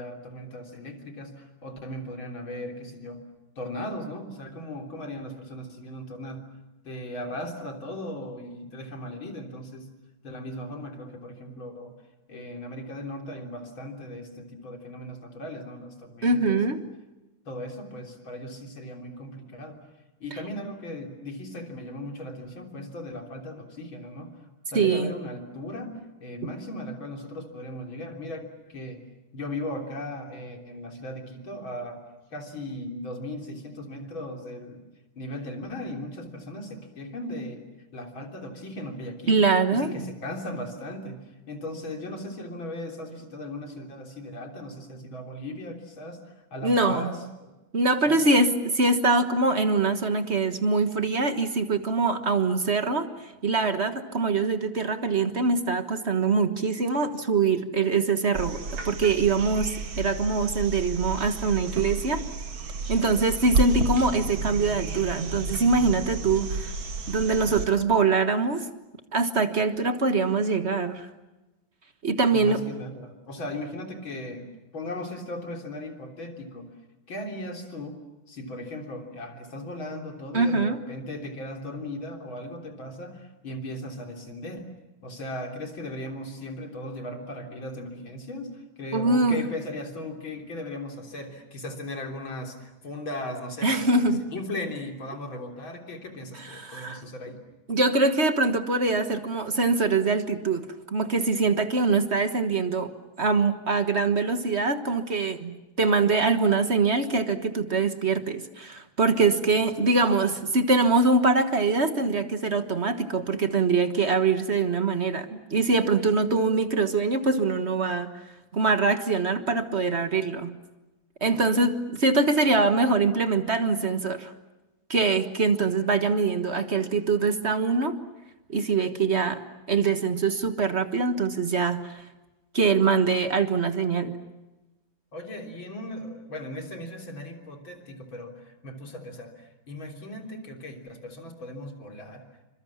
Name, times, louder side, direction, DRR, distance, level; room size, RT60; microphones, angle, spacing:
voice 1, 0.0-3.2 3.6-6.4 6.8-9.9 10.2-11.9 12.3-16.6 17.5-19.8 20.2-24.4 24.7-29.0 29.3-32.0 32.3-34.8 35.2-37.6 37.9-46.2 46.5-47.5 48.1-48.5 72.3-76.7 77.1-78.0 78.3-84.7 85.0-97.4 135.1-142.2, left 1 dB, 90° left, 3 dB, 4.2 m, -37 dB
voice 2, 16.2-16.8 24.7-25.1 39.3-39.9 46.6-47.1 47.7-53.1 53.4-58.6 58.8-62.2 62.9-66.7 67.1-68.6 69.1-71.1 72.0-72.6 80.3-80.8 88.9-89.4 93.6-94.2 96.4-97.0 97.7-102.9 103.2-118.1 118.5-120.6 121.2-124.3 124.9-127.9 128.5-129.4 129.7-132.0 132.5-134.2, right 4 dB, 35° right, 9 dB, 1.5 m, -23 dB
sound 1, 58.3-67.7 69.8-69.9, right 3 dB, 85° right, 2.8 m, -32 dB
28.5 x 25.5 x 7.3 m, 1.0 s
omnidirectional pair, 2.1 m